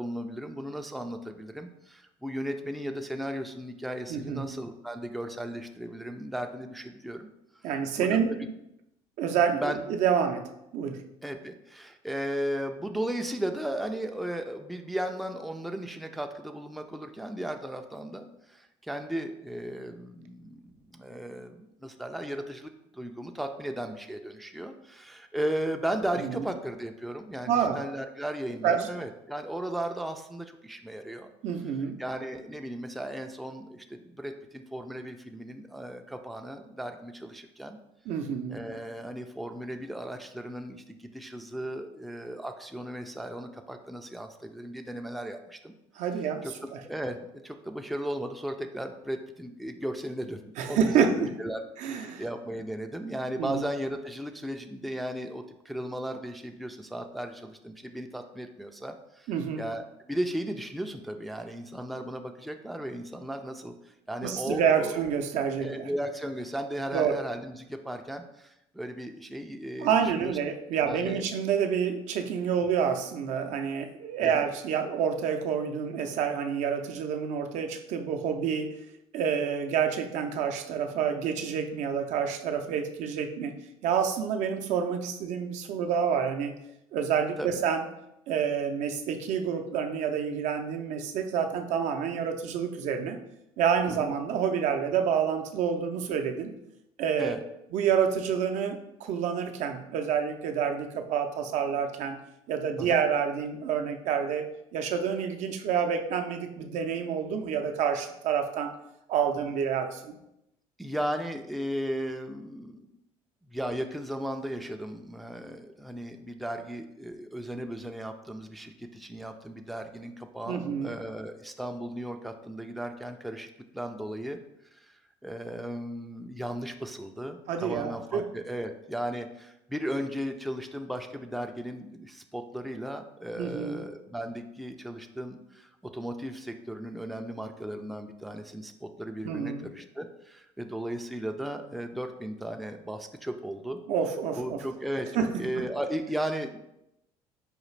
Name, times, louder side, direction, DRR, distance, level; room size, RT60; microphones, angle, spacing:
voice 1, 0.0-7.3 8.0-8.2 9.6-9.8 11.2-31.3 32.0-37.8 38.5-45.7 46.4-47.2 47.4-50.4 50.7-63.7 64.1-64.9 65.6-70.4 70.8-71.3 74.2-74.4 87.4-87.6 93.9-94.1 97.2-97.4 102.8-103.0 110.8-112.9 113.5-124.4 124.7-143.8 144.3-146.6, right 1 dB, ahead, 4 dB, 0.3 m, -36 dB
voice 2, 4.1-4.5 7.6-8.3 9.2-10.4 10.7-11.0 26.2-26.4 27.5-27.8 28.6-28.9 31.4-32.0 38.1-38.6 46.0-46.4 46.7-46.8 50.6-51.3 51.8-52.2 53.4-53.6 59.3-59.6 64.2-65.9 66.9-67.2 69.8-78.7 79.1-83.5 83.8-86.5 86.9-87.9 88.3-93.2 93.6-96.5 97.0-97.3 97.7-102.2 102.5-104.4 104.7-108.7 109.1-110.2 120.5-121.0 127.5-128.3 133.4-133.8 139.2-139.7 143.9-144.6 145.1-145.3 145.6-145.7, right 7 dB, 70° right, 5 dB, 0.5 m, -28 dB
4.9 x 2.3 x 3.2 m, 0.83 s
supercardioid pair, 90°, 13 cm